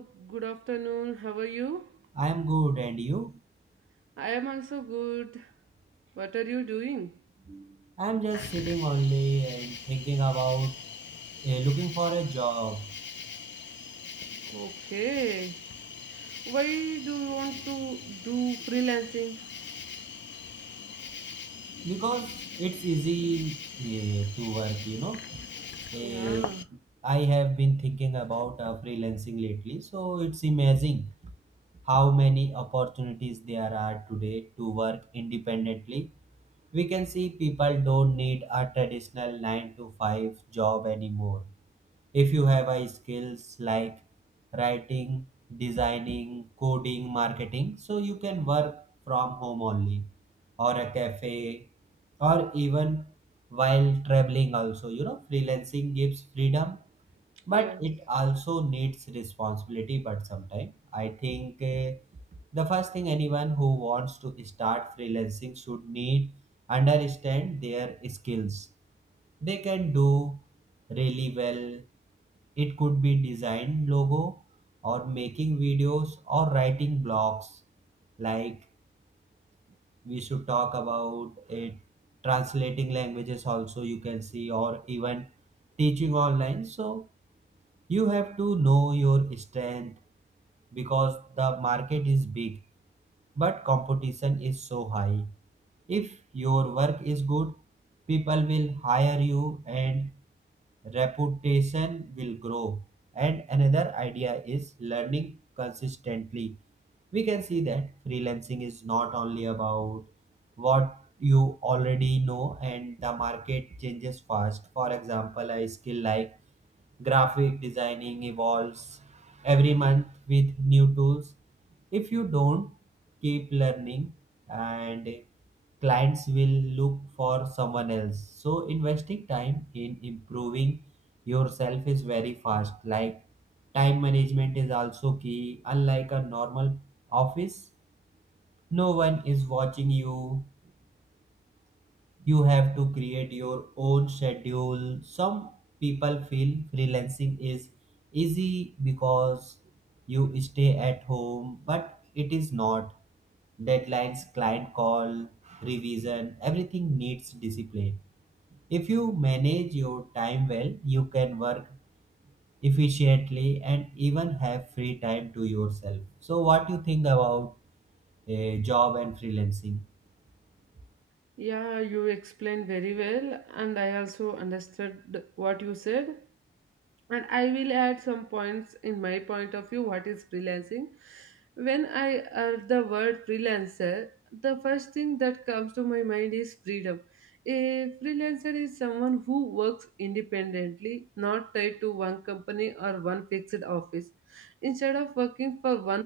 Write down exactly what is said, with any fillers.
Good afternoon. How are you? I am good, and you? I am also good. What are you doing? I am just sitting only and thinking about uh, looking for a job. Okay. Why do you want to do freelancing? Because it's easy uh, to work, you know. Uh, Yeah. I have been thinking about uh, freelancing lately, so it's amazing how many opportunities there are today to work independently. We can see people don't need a traditional nine to five job anymore. If you have a skills like writing, designing, coding, marketing, so you can work from home only, or a cafe, or even while traveling also. You know, freelancing gives freedom, but Yes. it also needs responsibility. But sometimes I think uh, the first thing anyone who wants to start freelancing should need understand their skills they can do really well. It could be design logo, or making videos, or writing blogs. Like, we should talk about it, translating languages also, you can see, or even teaching online. So you have to know your strength, because the market is big but competition is so high. If your work is good, people will hire you and reputation will grow. And another idea is learning consistently. We can see that freelancing is not only about what you already know, and the market changes fast. For example, a skill like graphic designing evolves every month with new tools. If you don't keep learning, and clients will look for someone else. So investing time in improving yourself is very fast. Like, time management is also key. Unlike a normal office, no one is watching you. You have to create your own schedule. Some people feel freelancing is easy because you stay at home, but it is not. Deadlines, client call, revision, everything needs discipline. If you manage your time well, you can work efficiently and even have free time to yourself. So what do you think about a job and freelancing? Yeah, you explained very well, and I also understood what you said. And I will add some points in my point of view what is freelancing. When I heard the word freelancer, the first thing that comes to my mind is freedom. A freelancer is someone who works independently, not tied to one company or one fixed office. Instead of working for one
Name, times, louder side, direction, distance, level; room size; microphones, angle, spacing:
voice 1, 0.0-1.9 4.2-5.5 6.2-7.1 14.5-15.6 16.5-19.4 26.0-26.6 57.5-57.8 171.4-176.2 177.1-181.3 181.6-184.1 184.4-187.0 187.5-196.0, right 9 dB, 90° right, 0.4 m, -31 dB
voice 2, 2.2-3.4 7.5-7.7 8.0-10.7 11.4-12.9 21.8-25.2 25.9-26.5 27.0-31.1 31.9-36.0 36.7-41.4 42.1-44.0 44.5-45.2 45.5-50.1 50.6-51.6 52.2-53.1 53.5-56.8 57.5-62.0 62.5-66.3 66.7-68.7 69.4-70.4 70.9-71.8 72.6-74.4 74.8-77.6 78.2-78.6 80.0-81.7 82.2-85.3 85.8-87.0 87.9-89.9 90.7-92.6 93.4-95.3 95.9-97.5 98.1-100.1 100.8-102.8 103.2-106.5 107.1-110.0 110.6-116.4 117.0-119.0 119.4-121.3 121.9-122.7 123.2-124.1 124.5-125.2 125.8-130.8 131.3-133.2 133.7-136.8 137.1-137.6 138.7-140.5 142.2-145.5 145.8-147.6 148.1-149.5 150.1-152.9 153.6-158.0 158.7-161.7 162.6-166.0 166.3-167.5 168.3-169.8, right 4 dB, 35° right, 0.5 m, -27 dB
Cricket, 8.3-26.6, left 6 dB, 65° left, 0.5 m, -41 dB
3.7 x 2.1 x 2.9 m
cardioid pair, 60°, 20 cm